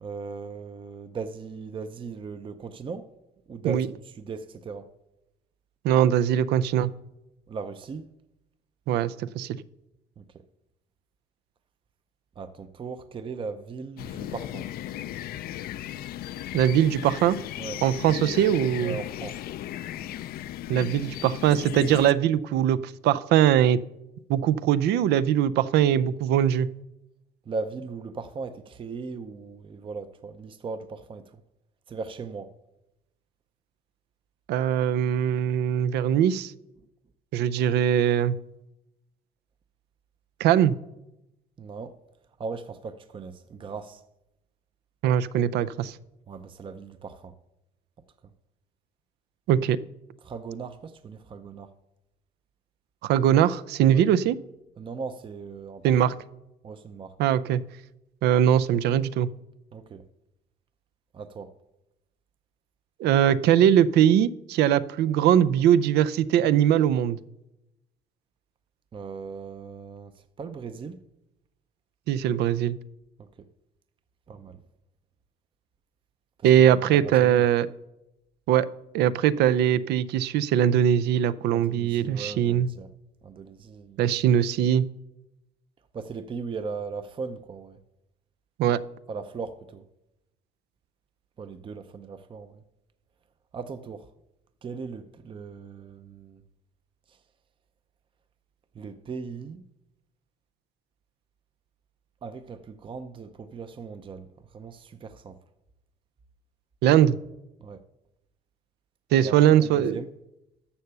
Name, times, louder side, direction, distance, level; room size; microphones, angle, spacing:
voice 1, 0.0-3.1 3.5-4.9 7.5-8.1 10.2-10.5 12.4-14.7 17.6-17.8 18.8-19.4 27.5-31.4 31.9-32.5 41.6-42.0 42.4-44.0 46.3-47.3 50.2-51.7 53.9-54.0 54.8-56.1 56.6-57.1 59.7-60.1 61.1-61.5 68.9-71.0 73.2-73.5 74.3-74.6 76.4-77.5 81.5-82.9 83.2-84.1 85.9-87.8 89.1-89.8 91.4-92.6 93.5-94.1 94.6-96.4 97.1-97.2 98.7-99.7 102.2-105.4 107.6-107.8 109.2-110.1, right 5 dB, 30° right, 0.6 m, -38 dB
voice 2, 5.8-6.9 8.9-9.6 16.5-17.4 17.8-19.0 20.7-23.8 24.3-26.7 34.5-36.5 37.3-38.4 40.4-40.8 45.0-46.0 49.5-49.8 53.0-54.4 55.8-56.1 57.2-57.6 58.2-59.3 63.0-67.2 72.1-72.8 76.4-77.7 78.5-78.7 78.9-82.7 84.0-84.9 88.6-88.8 106.8-107.2 109.1-110.0, right 10 dB, 75° right, 0.5 m, -21 dB
sound 1, 14.0-22.1, left 12 dB, 65° left, 0.4 m, -36 dB
11.5 x 6.7 x 6.8 m
cardioid pair, 110°, 17 cm